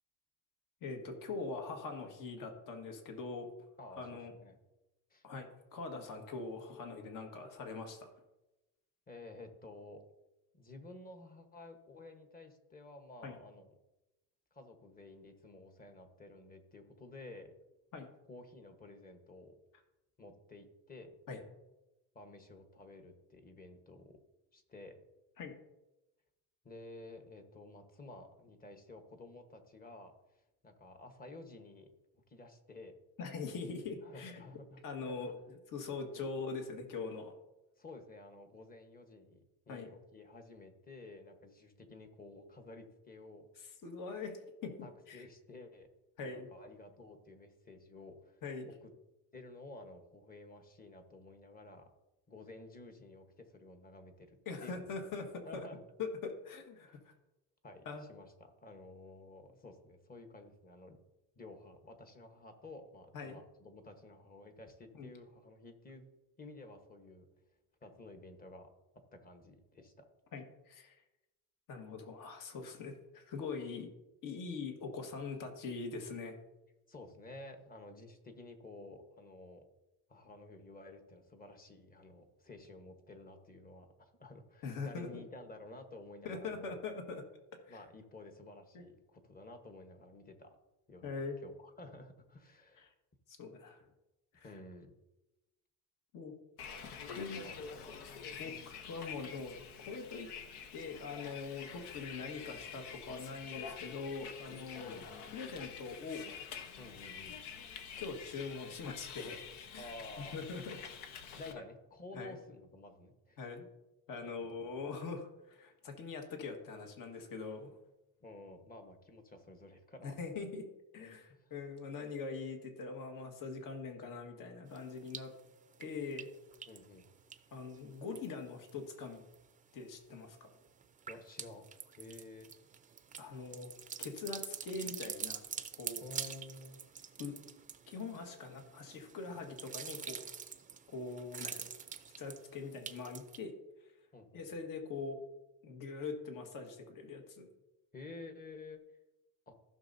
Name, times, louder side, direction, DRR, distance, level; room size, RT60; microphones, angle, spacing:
voice 1, 0.8-3.5 4.0-4.3 5.2-8.1 13.2-13.4 17.9-18.1 21.3-21.4 25.4-25.5 33.2-34.4 34.8-35.3 35.7-37.3 39.7-39.9 43.6-45.3 46.2-46.5 48.4-48.7 54.4-55.6 56.0-57.1 57.8-58.0 63.1-63.4 64.9-65.1 70.3-71.0 71.7-73.9 74.2-76.4 84.6-85.2 86.2-87.2 87.7-87.8 88.7-88.8 91.0-91.4 92.8-92.9 93.3-93.9 94.3-94.5 96.1-96.3 97.2-97.4 98.4-100.3 100.7-105.0 105.3-106.2 108.0-109.9 110.3-111.4 112.1-112.3 113.4-113.7 114.1-117.7 120.2-120.7 120.9-125.3 125.8-126.3 127.5-129.2 129.7-130.5 133.2-133.7 134.0-135.4 135.8-136.0 137.2-137.4 137.9-140.3 140.9-141.7 142.2-143.5 144.3-145.2 145.6-147.5, left 4 dB, 55° left, 4 dB, 1.7 m, -43 dB
voice 2, 3.8-4.6 5.1-5.2 9.1-10.0 10.6-13.8 14.5-17.5 18.3-19.5 20.2-21.2 22.1-24.2 24.5-25.0 26.6-31.9 32.3-33.0 34.0-35.3 36.1-36.3 37.8-43.4 44.8-45.9 46.2-48.4 48.8-48.9 49.3-51.9 52.3-54.9 55.4-55.8 57.6-61.0 61.4-66.1 66.4-67.3 67.8-68.7 69.1-70.0 76.9-79.6 80.1-86.7 87.7-90.6 90.9-91.1 91.4-92.9 94.4-94.9 97.1-98.0 98.3-98.6 104.8-105.1 106.8-107.3 109.8-110.4 111.3-113.4 114.2-114.7 118.2-120.2 121.0-121.5 126.7-127.0 131.1-131.6 132.0-132.5 136.0-136.8 139.3-139.4 144.1-144.4 147.9-148.8 149.5-149.6, left 2 dB, 20° left, 5 dB, 1.2 m, -52 dB
Bus, 96.6-111.5, left 6 dB, 75° left, 1.2 m, -47 dB
sound 1, 124.8-125.4 125.7-128.7 129.1-129.6 130.0-143.4, right 7 dB, 20° right, 0.5 m, -46 dB
15.0 x 6.5 x 2.7 m, 0.99 s
cardioid pair, 130°, 40 cm